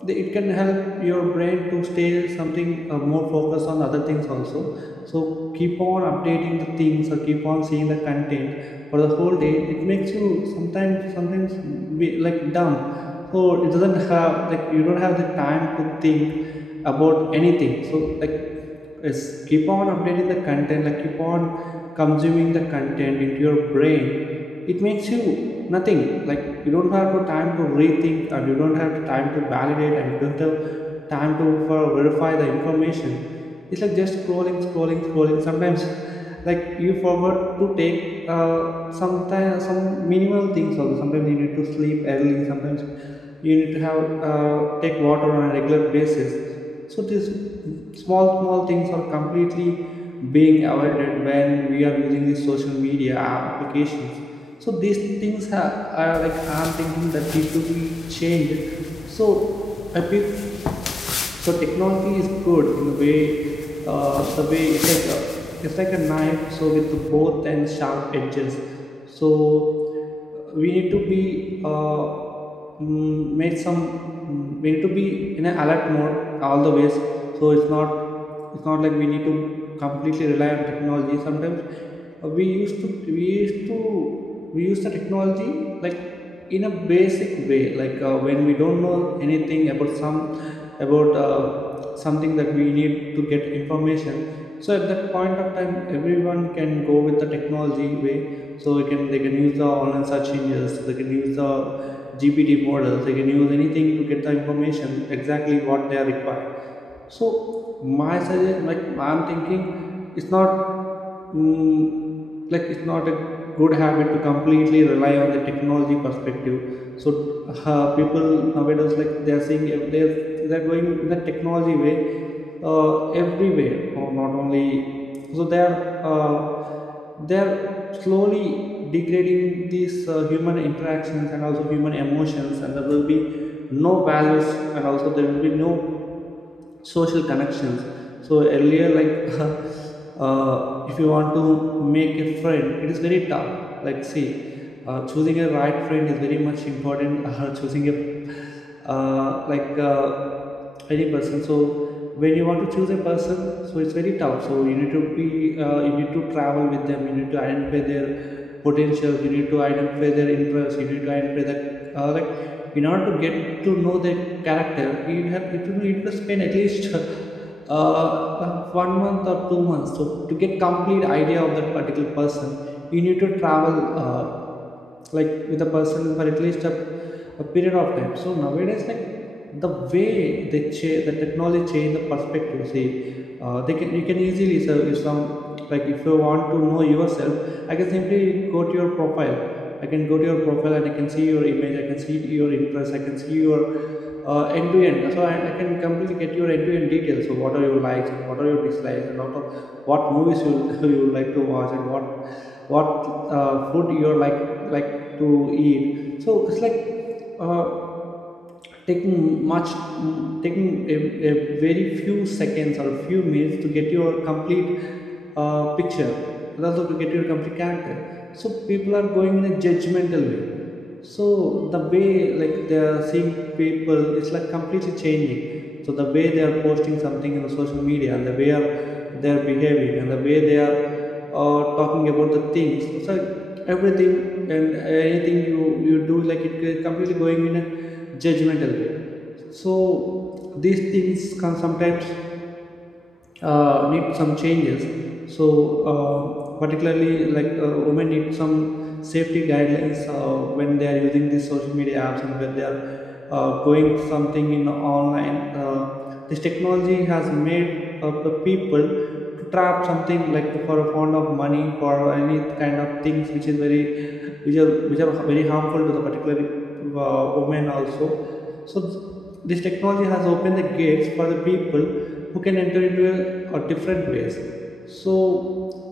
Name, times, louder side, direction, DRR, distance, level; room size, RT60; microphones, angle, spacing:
voice 1, 0.0-13.0 13.3-16.5 16.8-18.3 19.0-24.2 24.7-30.8 31.1-33.2 33.7-38.0 38.3-43.1 43.4-46.3 47.0-47.3 47.6-49.8 50.2-54.1 54.7-58.7 59.1-59.4 59.9-60.3 61.4-63.3 63.8-65.2 65.6-68.6 69.1-69.7 70.3-72.1 72.8-73.9 74.3-77.0 77.4-77.9 78.6-79.4 79.8-81.8 82.2-84.2 84.5-85.9 86.5-91.5 92.0-94.2 94.6-98.2 98.6-106.5 107.1-107.4 107.8-109.7 110.1-110.5 111.3-111.9 112.5-113.2 113.6-116.6 117.0-122.0 122.6-124.8 125.3-126.4 127.2-127.6 128.0-128.6 128.8-133.3 133.7-135.8 136.8-137.8 138.3-143.5 143.8-144.3 144.8-148.0 148.3-150.1 150.9-151.7 152.1-161.6 161.9-164.2 164.4-167.2 167.7-172.5 172.9-174.3 175.1-176.8 177.5-179.0 179.5-183.1 183.4-185.3 185.7-189.4 189.8-193.9 194.2-204.3 204.6-204.9 205.2-205.8 206.3-206.7 207.4-207.7 208.9-215.0 215.4-216.2 216.6-218.0 218.3-220.4 221.0-225.4 225.9-230.8 231.3-233.3 233.7-237.6 238.1-238.9 239.5-240.0 240.5-242.1 243.4-244.9 245.3-248.7 249.0-253.0 253.3-255.9 256.3-257.7 258.0-259.1 259.4-266.5 266.8-268.1 268.7-268.9 269.4-271.9 272.3-274.4 274.9-275.4, left 1 dB, 20° left, 0 dB, 0.7 m, -20 dB
sound 1, 56.1-67.1, left 5 dB, 60° left, 0.5 m, -33 dB
9.3 x 4.6 x 5.8 m, 2.6 s
supercardioid pair, 55°, 0 cm